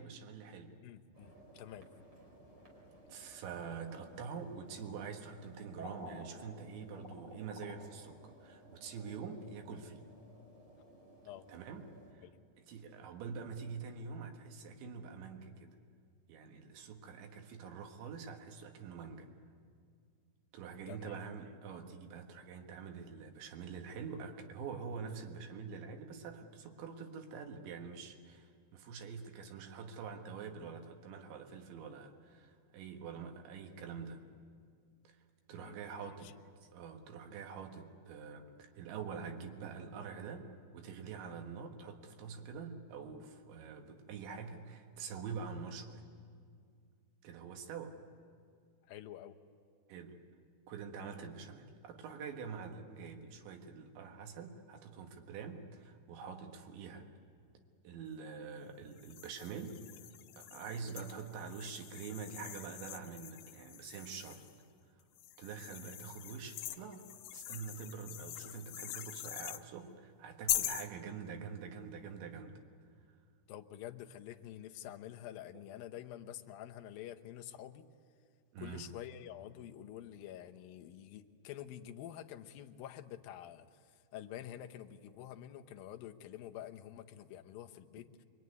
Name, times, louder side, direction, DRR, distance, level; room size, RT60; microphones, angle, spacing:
voice 1, 0.0-0.8 3.1-10.1 11.5-12.3 12.6-15.8 16.3-19.3 20.5-34.2 35.1-35.2 35.5-36.3 36.7-40.5 40.7-46.0 47.2-48.0 49.9-50.2 50.7-57.1 57.8-59.8 60.4-64.4 65.4-72.6 78.5-78.9, right 6 dB, 85° right, 4 dB, 4.1 m, -46 dB
voice 2, 0.8-1.9 11.2-11.5 12.2-12.4 20.9-21.2 35.5-36.3 48.9-49.4 73.5-77.9 78.6-88.2, left 11 dB, 75° left, 5 dB, 2.3 m, -48 dB
sound 1, 1.1-12.1, equal, 25° right, 4.4 m, -55 dB
sound 2, 59.0-64.6 65.2-69.6 70.5-70.9, left 15 dB, 90° left, 3.1 m, -42 dB
25.0 x 23.0 x 9.5 m, 2.2 s
omnidirectional pair, 5.1 m